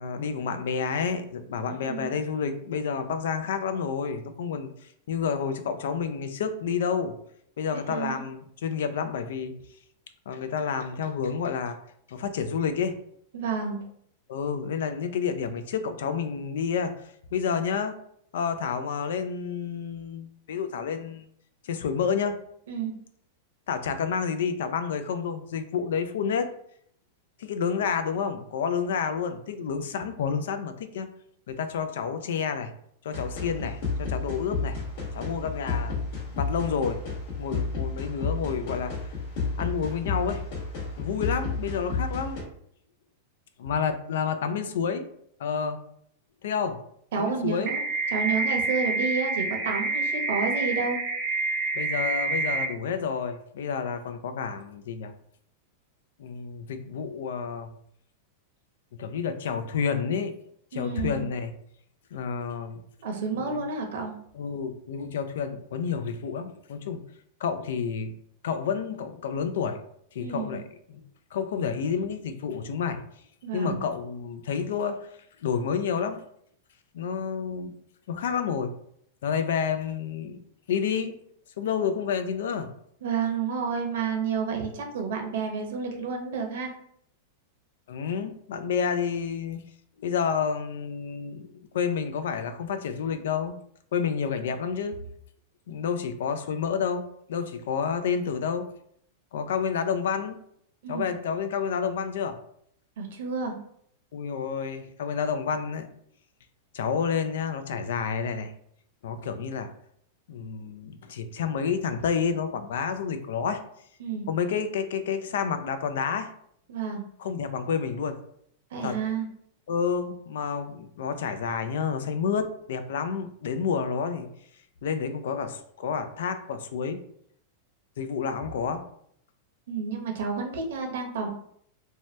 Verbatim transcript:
ờ, đi cùng bạn bè ấy, bảo bạn bè về đây du lịch. Bây giờ Bắc Giang khác lắm rồi, nó không còn như là hồi cậu cháu mình ngày trước đi đâu. Bây giờ người Vậy ta hả? làm chuyên nghiệp lắm, bởi vì ờ, người ta làm theo hướng gọi là phát triển du lịch ấy. Vâng. Ừ, nên là những cái địa điểm ngày trước cậu cháu mình đi á, bây giờ nhá, ờ, Thảo mà lên, ví dụ Thảo lên trên suối Mỡ nhá, Ừ. Thảo chả cần mang gì đi, Thảo mang người không thôi, dịch vụ đấy full hết. Thích cái nướng gà đúng không, có nướng gà luôn, thích nướng sẵn có nướng sẵn, mà thích nhá, người ta cho cháu tre này, cho cháu xiên này, cho cháu đồ ướp này, cháu mua con gà vặt lông rồi, ngồi ngồi mấy đứa ngồi gọi là ăn uống với nhau ấy, vui lắm. Bây giờ nó khác lắm, mà là là mà tắm bên suối. ờ Thấy không, tắm bên Cháu nhớ, suối. cháu nhớ ngày xưa cháu đi á, chỉ có tắm thôi chứ có gì đâu. Bây giờ bây giờ là đủ hết rồi, bây giờ là còn có cả gì nhỉ. Ừm, dịch vụ ờ, kiểu như là chèo thuyền ấy, chèo thuyền Ừ. này. ờ, Ở suối Mỡ luôn á hả cậu? ừ, dịch vụ chèo thuyền có nhiều dịch vụ lắm. Nói chung cậu thì cậu vẫn cậu cậu lớn tuổi Ừ. thì cậu lại không không để ý đến những cái dịch vụ của chúng mày, nhưng mà Vâng. cậu thấy nó đổi mới nhiều lắm, nó nó khác lắm rồi. Giờ này về, đi đi, sống lâu rồi không về gì nữa. Vâng, đúng rồi, mà nhiều vậy thì chắc rủ bạn bè về du lịch luôn cũng được ha. Ừ, bạn bè thì bây giờ quê mình có phải là không phát triển du lịch đâu, quê mình nhiều cảnh đẹp lắm chứ, đâu chỉ có suối Mỡ đâu, đâu chỉ có Tên Tử đâu, có cao nguyên đá Đồng Văn. Ừ. Cháu về cháu lên cao nguyên đá Đồng Văn chưa? Cháu chưa. Ui ôi, cao nguyên đá Đồng Văn ấy, cháu lên nhá, nó trải dài này này, nó kiểu như là ừm, chỉ xem mấy cái thằng Tây ấy, nó quảng bá du lịch của nó ấy, Ừ. có mấy cái cái cái cái sa mạc đá toàn đá ấy, Vâng. không đẹp bằng quê mình luôn, Vậy thật. à? Ừ, mà nó trải dài nhá, nó xanh mướt đẹp lắm, đến mùa nó thì lên đấy cũng có cả có cả thác và suối, dịch vụ nào cũng có. Ừ, nhưng mà cháu vẫn thích uh, Đang Tòng.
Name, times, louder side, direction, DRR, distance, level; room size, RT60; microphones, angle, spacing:
voice 1, 0.0-4.7 5.1-7.2 7.6-9.5 10.3-11.8 12.1-13.0 14.3-16.9 17.3-18.0 18.3-21.3 21.6-22.4 23.7-26.5 27.4-31.1 31.5-32.7 33.0-34.8 35.1-36.0 36.3-37.0 37.4-38.9 39.6-40.4 41.0-42.4 43.6-45.1 45.4-45.8 46.4-46.8 47.2-47.7 51.7-55.1 56.2-57.7 59.0-60.4 60.7-61.5 62.1-62.8 63.3-63.6 64.3-67.0 67.4-68.1 68.4-69.8 70.1-71.0 71.3-73.0 73.5-75.1 75.4-76.2 76.9-77.7 78.1-78.7 79.2-80.4 80.7-81.2 81.6-82.7 87.9-89.6 90.0-93.6 93.9-95.0 95.7-98.7 99.3-100.4 100.9-102.4 104.1-105.9 106.7-108.5 109.0-109.7 110.3-113.6 114.3-116.3 117.2-118.2 118.8-119.0 119.7-124.3 124.8-127.0 128.0-128.8, left 6 dB, 75° left, 9 dB, 0.3 m, -29 dB
voice 2, 1.7-2.1 7.9-8.2 13.3-13.8 22.7-22.9 47.1-47.8 48.1-51.0 60.7-61.2 63.0-64.1 70.2-70.5 73.4-73.8 83.0-86.7 100.8-101.1 103.0-103.5 114.0-114.3 116.7-117.0 118.7-119.3 129.7-131.3, right 5 dB, 75° right, 2 dB, 0.7 m, -30 dB
sound 1, 33.1-42.4, left 4 dB, 60° left, 1.0 m, -31 dB
sound 2, 47.7-52.7, right 3 dB, 30° right, 0.5 m, -27 dB
2.7 x 2.2 x 3.2 m, 0.68 s
hypercardioid pair, 130°, 0 cm